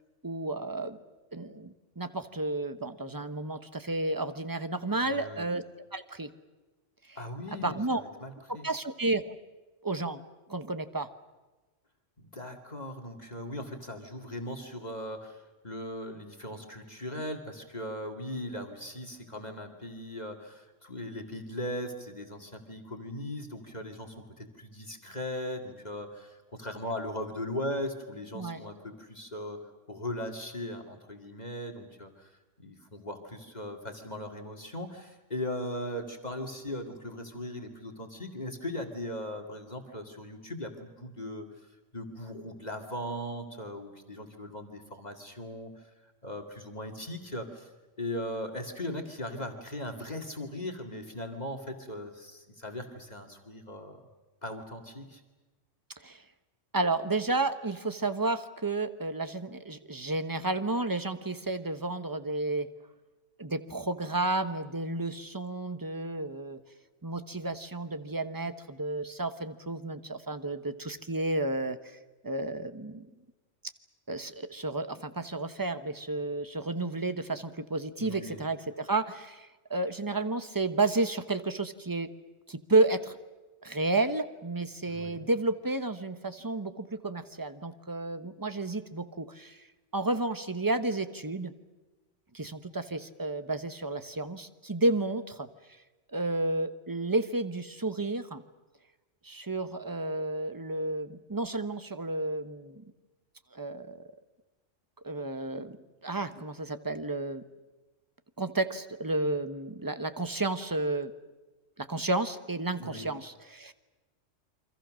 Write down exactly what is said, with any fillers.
Ou, heu, n n'importe, heu, bon, dans un moment tout à fait ordinaire et normal, heu, Ouais. c'est mal pris. Ah oui, ça Apparemment, va être mal il faut pas pris. sourire aux gens qu'on ne connaît pas. D'accord, donc heu, oui, en fait, ça joue vraiment sur, heu, le les différences culturelles parce que, heu, oui, la Russie, c'est quand même un pays, heu, tous les les pays de l'Est, c'est des anciens pays communistes, donc heu, les gens sont peut-être plus discrets, donc heu, contrairement à l'Europe de l'Ouest où les gens Ouais. sont un peu plus, heu, «relâchés» entre guillemets, donc heu, ils font voir plus, heu, facilement leurs émotions et heu, tu parlais aussi, heu, donc le vrai sourire, il est plus authentique. Est-ce qu'il y a des, heu, par exemple, sur YouTube, il y a beaucoup de de gourous de la vente, heu, ou qui des gens qui veulent vendre des formations, heu, plus ou moins éthiques, et heu, est-ce qu'il y en a qui arrivent à créer un vrai sourire, mais finalement, en fait, heu, s il s'avère que c'est un sourire, heu, pas authentique? Alors déjà, il faut savoir que, heu, la gén gé généralement, les gens qui essaient de vendre des des programmes et des leçons de, heu, motivation, de bien-être, de self improvement, enfin de de tout ce qui est, heu, hem, heu, se se re enfin pas se refaire, mais se se renouveler de façon plus positive et Oui. cetera et cetera. Heu, généralement, c'est basé sur quelque chose qui est qui peut être réel, mais c'est Oui. développé dans une façon beaucoup plus commerciale. Donc, heu, moi, j'hésite beaucoup. En revanche, il y a des études qui sont tout à fait s heu, basées sur la science, qui démontrent, heu, l'effet du sourire sur, heu, le non seulement sur le, mmh, heu, heu, ah, comment ça s'appelle? Le contexte, le, mmh, la la conscience, heu, la conscience et Oui. l'inconscience.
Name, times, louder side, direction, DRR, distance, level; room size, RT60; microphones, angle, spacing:
voice 1, 0.2-1.0 1.3-5.6 5.9-6.3 7.1-7.2 7.6-8.0 8.6-9.2 9.8-10.2 10.5-11.1 28.3-28.6 56.0-56.2 56.7-62.7 63.4-66.6 67.0-73.1 74.1-82.1 82.5-83.2 83.6-89.7 89.9-91.5 92.3-95.5 96.1-98.4 99.2-102.8 103.5-104.1 105.0-105.8 106.0-107.4 108.4-111.1 111.8-113.7, right 2 dB, 15° right, 10 dB, 1.1 m, -31 dB
voice 2, 5.0-5.5 7.2-8.7 12.2-29.6 29.9-41.5 41.9-47.7 48.0-54.0 54.4-55.2 78.0-78.4 84.9-85.3 112.8-113.1, left 1 dB, 35° left, 3 dB, 2.5 m, -39 dB
28.5 x 25.0 x 6.4 m, 1.2 s
omnidirectional pair, 1.3 m